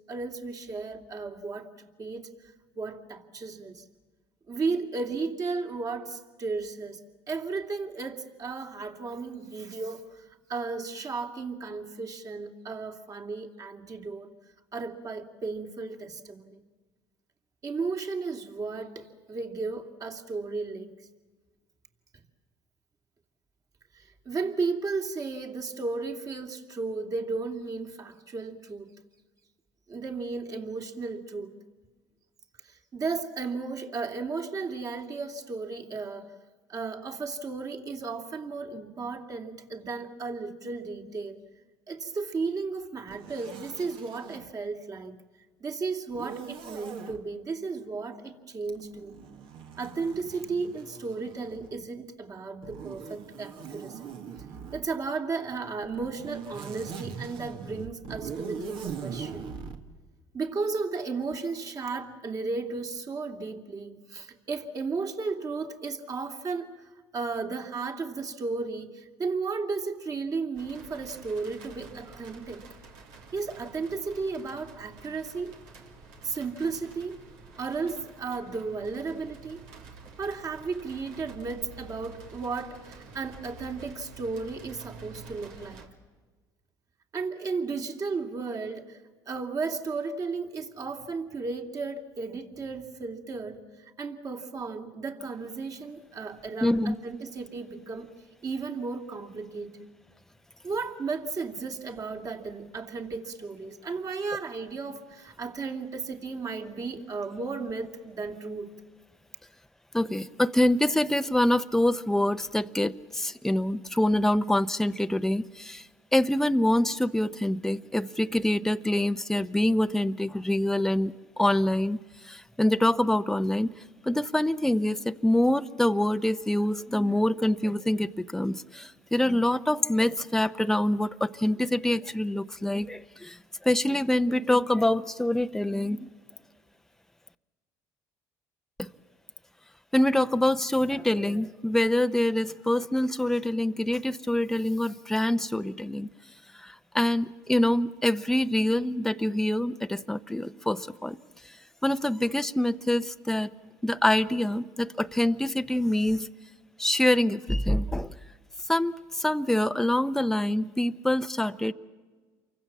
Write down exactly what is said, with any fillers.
or else we share uh, what repeats, what touches us. We retell what stirs us. Everything it's a heartwarming video, a shocking confession, a funny antidote, or a pa- painful testimony. Emotion is what we give a story legs. When people say the story feels true, they don't mean factual truth, they mean emotional truth. This emotion, uh, emotional reality of story uh, uh, of a story is often more important than a literal detail. It's the feeling of matters. This is what I felt like. This is what it meant to be. This is what it changed me. Authenticity in storytelling isn't about the perfect accuracy. It's about the uh, uh, emotional honesty, and that brings us to the deeper question. Because of the emotion sharp narrative so deeply, if emotional truth is often uh, the heart of the story, then what does it really mean for a story to be authentic? Is authenticity about accuracy, simplicity, or else uh, the vulnerability? Or have we created myths about what an authentic story is supposed to look like? And in digital world, uh, where storytelling is often curated, edited, filtered, and performed, the conversation uh, around Mhm. authenticity become even more complicated. What myths exist about that in authentic stories, and why our idea of authenticity might be uh, more myth than truth? Okay, authenticity is one of those words that gets, you know, thrown around constantly today. Everyone wants to be authentic. Every creator claims they are being authentic, real, and online when they talk about online. But the funny thing is that more the word is used, the more confusing it becomes. There are a lot of myths wrapped around what authenticity actually looks like, especially when we talk about storytelling. When we talk about storytelling, whether there is personal storytelling, creative storytelling, or brand storytelling, and you know, every reel that you hear, it is not real, first of all. One of the biggest myths is that the idea that authenticity means sharing everything. Some somewhere along the line, people started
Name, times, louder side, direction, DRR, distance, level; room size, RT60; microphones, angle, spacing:
voice 1, 0.1-1.7 2.0-2.2 2.8-3.8 4.5-7.0 7.3-14.3 14.7-16.6 17.6-20.9 23.9-28.9 29.9-31.5 32.7-36.3 36.7-41.4 41.9-45.2 45.6-49.2 49.8-54.1 54.7-59.5 60.3-66.7 67.1-72.6 73.3-75.5 76.2-77.2 77.6-79.6 80.2-85.8 87.1-89.0 89.3-98.1 98.4-99.9 100.6-108.7, right 4 dB, 40° right, 4 dB, 2.6 m, -34 dB
Zipper (clothing), 43.1-44.5 46.1-47.2 48.6-51.8 52.6-54.9 55.8-59.8, right 6 dB, 65° right, 2.0 m, -41 dB
sound 1, 70.6-85.9, right 4 dB, 85° right, 3.1 m, -49 dB
voice 2, 96.6-97.0 109.9-115.9 116.1-122.0 122.2-123.8 124.0-136.1 138.8-138.9 139.9-146.1 146.6-151.2 151.4-151.6 151.8-153.5 153.8-156.3 156.8-158.1 158.7-161.7, left 1 dB, 5° left, 10 dB, 0.8 m, -25 dB
28.5 x 24.0 x 7.4 m, 1.4 s
supercardioid pair, 85°, 9 cm